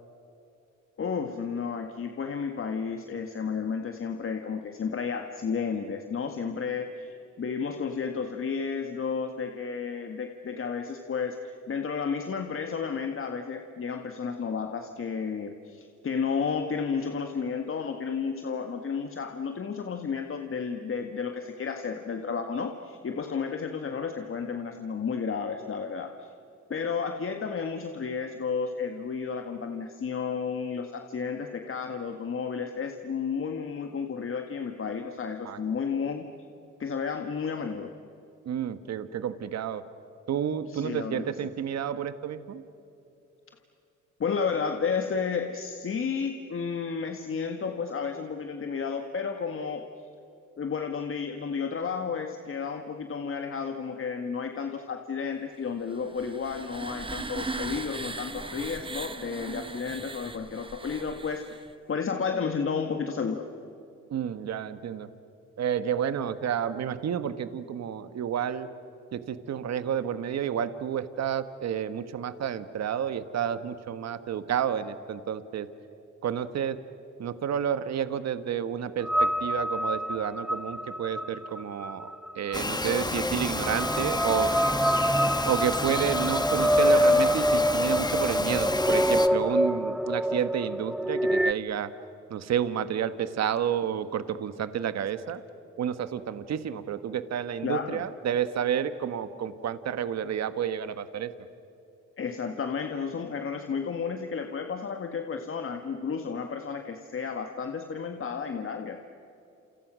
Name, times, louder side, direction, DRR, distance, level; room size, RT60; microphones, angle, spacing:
voice 1, 1.0-26.3 26.7-36.3 36.8-37.9 40.7-41.5 44.2-49.9 50.6-61.4 61.9-63.5 97.6-98.0 102.2-109.0, left 6 dB, 45° left, 5 dB, 1.8 m, -32 dB
voice 2, 38.4-39.8 40.3-42.6 64.1-65.1 65.6-68.7 69.1-75.7 76.2-76.8 77.2-82.1 82.3-84.5 85.4-91.9 92.3-95.4 95.8-101.3, right 9 dB, 60° right, 11 dB, 1.4 m, -30 dB
Female Ghost Crying, 55.9-61.7, right 3 dB, 15° right, 1.3 m, -38 dB
sound 1, 79.0-91.5, equal, ahead, 0.7 m, -26 dB
Bird vocalization bird call bird song, 82.5-89.3, left 2 dB, 15° left, 1.3 m, -31 dB
30.0 x 28.5 x 6.3 m, 2.8 s
cardioid pair, 90°, 30 cm